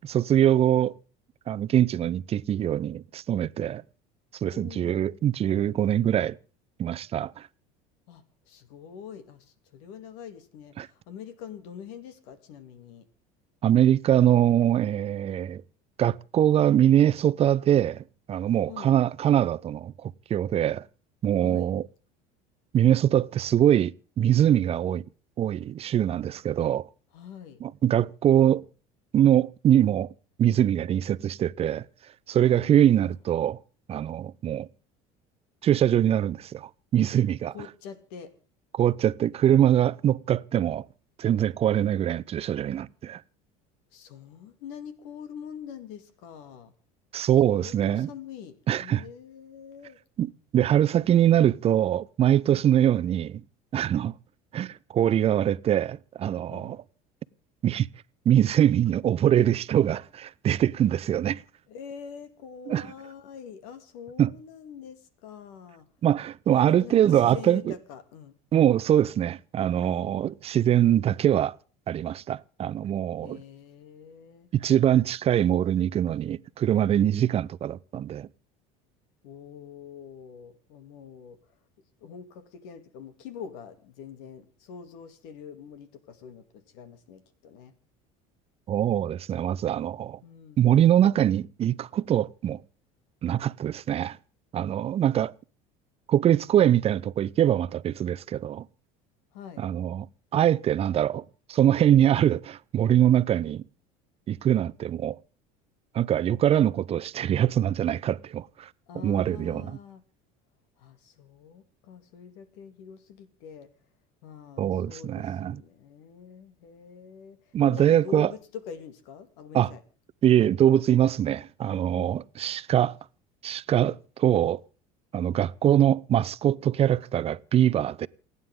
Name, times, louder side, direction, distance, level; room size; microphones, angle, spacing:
voice 1, 0.1-0.9 1.5-3.8 4.4-6.4 6.8-7.5 10.8-10.9 13.6-15.6 16.0-20.9 21.2-21.8 22.7-25.0 25.4-26.9 27.6-28.6 29.1-30.1 30.4-31.8 32.3-33.6 33.9-34.7 35.6-37.5 38.7-40.8 41.2-43.2 47.1-48.1 48.7-49.0 50.2-53.4 53.7-54.1 54.5-56.8 57.6-57.9 58.3-61.4 62.7-62.8 64.2-64.3 66.0-67.6 68.5-71.6 71.9-73.4 74.5-78.3 88.7-90.2 90.6-92.6 93.2-94.2 94.5-95.3 96.1-98.7 99.6-100.1 100.3-101.2 101.5-103.6 104.3-105.2 105.9-108.7 109.0-109.6 114.6-115.6 117.5-118.3 119.5-119.7 120.2-123.0 123.4-124.6 125.1-128.1, right 11 dB, 35° right, 0.6 m, -23 dB
voice 2, 4.5-5.2 8.1-13.1 18.7-19.0 21.4-21.7 27.1-27.6 32.5-33.2 37.5-38.3 43.9-46.7 47.4-50.0 52.5-52.7 56.5-56.7 61.7-65.9 66.5-68.4 69.8-70.1 73.2-74.5 79.2-81.6 82.0-87.7 90.2-90.6 99.3-99.7 108.9-110.0 110.8-113.7 114.2-119.8 121.9-122.2 123.8-124.0 125.2-125.4, left 7 dB, 80° left, 2.6 m, -44 dB
28.5 x 9.6 x 3.7 m
supercardioid pair, 120°, 18 cm